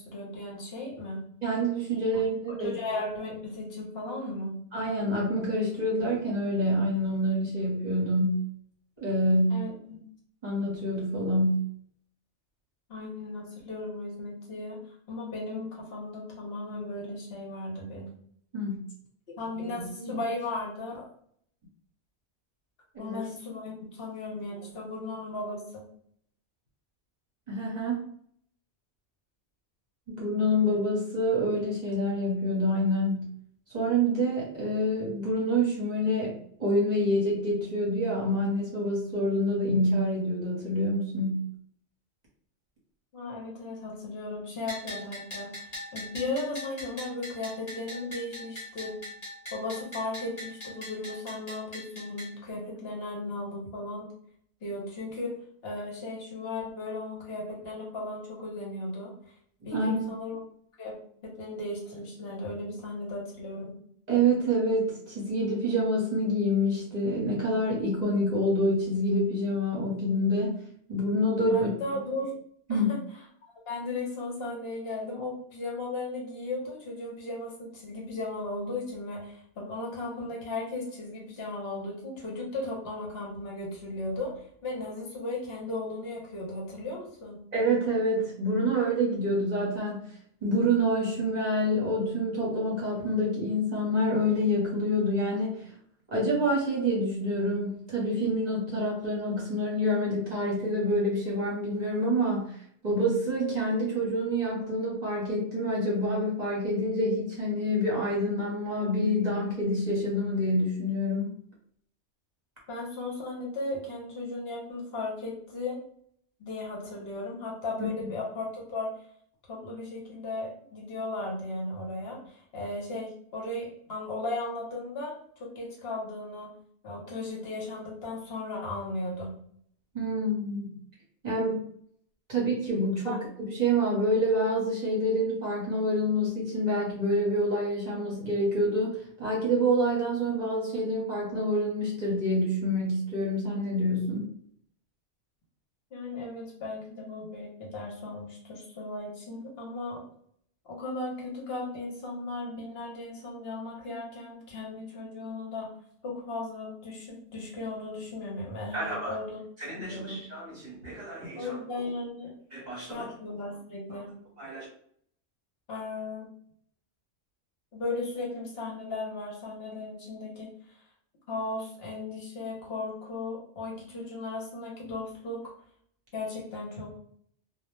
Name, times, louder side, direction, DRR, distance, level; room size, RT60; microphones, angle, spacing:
voice 1, 0.0-1.2 2.1-2.2 2.6-4.6 9.5-10.0 12.9-18.1 19.4-21.0 23.0-25.8 43.1-49.0 49.5-54.1 54.6-55.3 55.6-59.1 59.6-60.4 60.8-60.9 61.2-63.8 71.5-72.3 72.7-73.3 73.7-87.4 112.7-115.8 116.4-118.9 119.5-126.5 126.8-129.3 133.0-133.2 145.9-150.0 150.6-155.7 156.0-159.4 159.7-160.2 161.3-162.3 162.8-164.1 165.7-166.3 167.7-170.8 171.3-175.4 176.1-176.9, left 2 dB, 65° left, -2 dB, 1.0 m, -36 dB
voice 2, 1.4-2.7 4.7-8.5 9.0-9.6 10.4-11.7 18.5-18.9 23.0-23.2 27.5-28.1 30.1-33.3 33.7-41.5 59.6-60.1 64.1-70.6 70.9-71.7 72.7-72.9 87.5-90.1 90.4-95.7 96.1-111.3 129.9-130.8 131.2-131.6 132.3-144.3 158.7-159.1 159.6-161.6 162.5-163.1 163.9-164.0 164.4-164.6, equal, 40° right, -5 dB, 0.8 m, -27 dB
Bell, 44.7-52.3, left 1 dB, 40° left, 1.0 m, -41 dB
2.2 x 2.0 x 3.0 m, 0.63 s
omnidirectional pair, 1.1 m